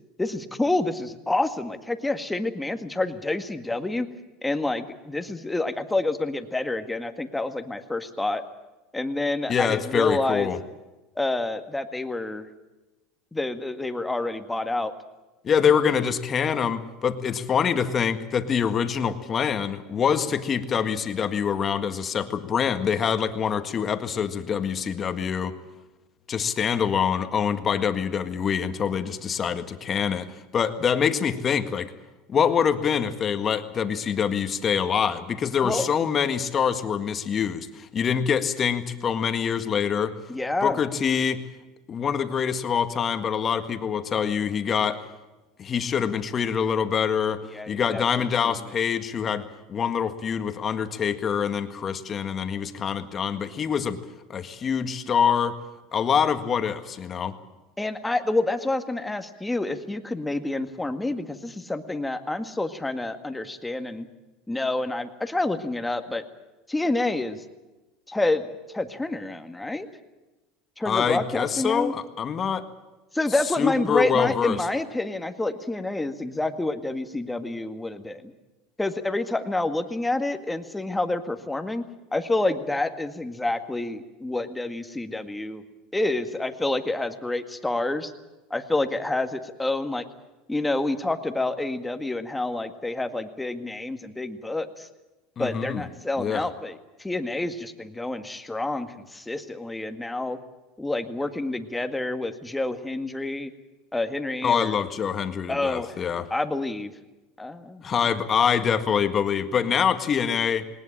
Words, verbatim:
this is cool. This is awesome. Like, heck yeah, Shane McMahon's in charge of W C W. And like, this is like, I felt like I was going to get better again. I think that was like my first thought. And then yeah, I it's very cool. Uh, that they were, the, they were already bought out. Yeah, they were going to just can them, but it's funny to think that the original plan was to keep W C W around as a separate brand. They had like one or two episodes of W C W just standalone, owned by W W E, until they just decided to can it. But that makes me think, like, what would have been if they let W C W stay alive? Because there were so many stars who were misused. You didn't get Sting for many years later. Yeah. Booker T, one of the greatest of all time, but a lot of people will tell you he got... he should have been treated a little better. Yeah, you got Diamond Dallas Page, who had one little feud with Undertaker and then Christian, and then he was kind of done. But he was a, a huge star. A lot of what ifs, you know? And I, well, that's what I was going to ask you, if you could maybe inform me, because this is something that I'm still trying to understand and know, and I, I try looking it up, but T N A is Ted Ted Turnaround, right? Turner I guess so. Round? I'm not... So that's Super what my brain, well my, in my opinion, I feel like T N A is exactly what W C W would have been. Because every time now looking at it and seeing how they're performing, I feel like that is exactly what W C W is. I feel like it has great stars. I feel like it has its own, like, you know, we talked about A E W and how like they have like big names and big books, but mm-hmm. they're not selling yeah. out. But T N A's just been going strong consistently, and now like working together with Joe Hendry, uh, Henry. Oh, I love Joe Hendry to oh, death. Yeah, I believe. Uh, I I definitely believe. But now T N A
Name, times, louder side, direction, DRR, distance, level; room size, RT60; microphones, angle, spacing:
voice 1, 0.2-4.1 4.4-8.4 8.9-10.5 11.2-12.5 13.3-14.9 35.6-35.9 40.3-40.8 47.5-48.7 57.8-64.1 64.5-66.2 66.7-67.4 68.1-68.5 68.7-69.9 70.8-71.9 73.1-78.3 78.8-81.8 82.1-85.6 85.9-88.1 88.5-90.0 90.5-94.9 95.4-100.4 100.8-103.5 103.9-104.8 105.5-106.9 107.4-107.8, left 2 dB, 10° left, 8 dB, 1.9 m, -28 dB
voice 2, 9.5-10.6 15.4-25.6 26.3-31.9 32.3-40.1 40.6-41.4 41.9-45.0 45.6-47.4 47.7-54.0 54.3-55.6 55.9-57.3 70.9-72.7 73.6-74.6 95.4-95.8 96.2-96.5 104.4-106.3 107.8-110.7, left 7 dB, 35° left, 9 dB, 1.8 m, -25 dB
20.0 x 19.0 x 8.9 m, 1.1 s
supercardioid pair, 95°, 0 cm